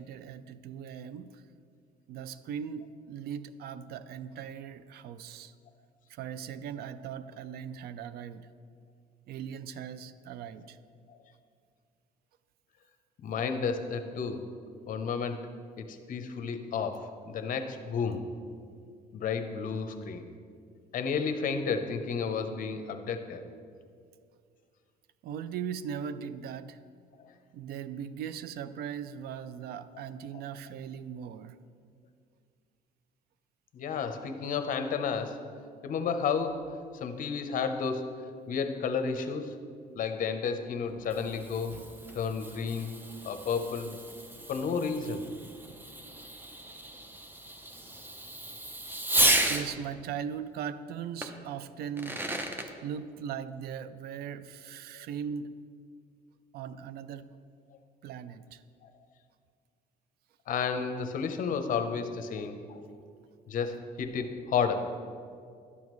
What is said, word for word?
At two a m, the screen lit up the entire house. For a second, I thought aliens had arrived. Aliens has arrived. Mine does that too. One moment it's peacefully off, the next, boom, bright blue screen. I nearly fainted thinking I was being abducted. Old T Vs never did that. Their biggest surprise was the antenna failing over. Yeah, speaking of antennas, remember how some T Vs had those weird color issues? Like the entire screen would suddenly go turn green or purple for no reason. Yes, my childhood cartoons often looked like they were filmed on another planet. And the solution was always the same, just hit it harder.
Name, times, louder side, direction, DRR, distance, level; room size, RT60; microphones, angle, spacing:
voice 1, 0.0-1.4 2.1-5.5 6.1-8.5 9.3-10.8 25.2-26.8 27.5-31.6 49.2-52.3 52.8-55.5 56.5-57.4 58.0-58.6, right 8 dB, 70° right, 14 dB, 0.4 m, -39 dB
voice 2, 13.2-14.4 14.9-15.5 15.8-18.2 19.1-20.2 20.9-23.4 27.2-27.3 33.7-35.4 35.8-38.1 38.5-39.5 39.9-41.8 42.1-43.0 43.2-43.9 44.5-45.2 55.0-55.1 58.8-58.9 60.5-62.8 63.5-64.7, left 6 dB, 55° left, 7 dB, 0.8 m, -32 dB
Fireworks, 40.8-49.7 51.2-51.3 51.8-52.7, right 1 dB, 10° right, 0.7 m, -33 dB
11.0 x 7.2 x 3.1 m, 2.2 s
cardioid pair, 110°, 17 cm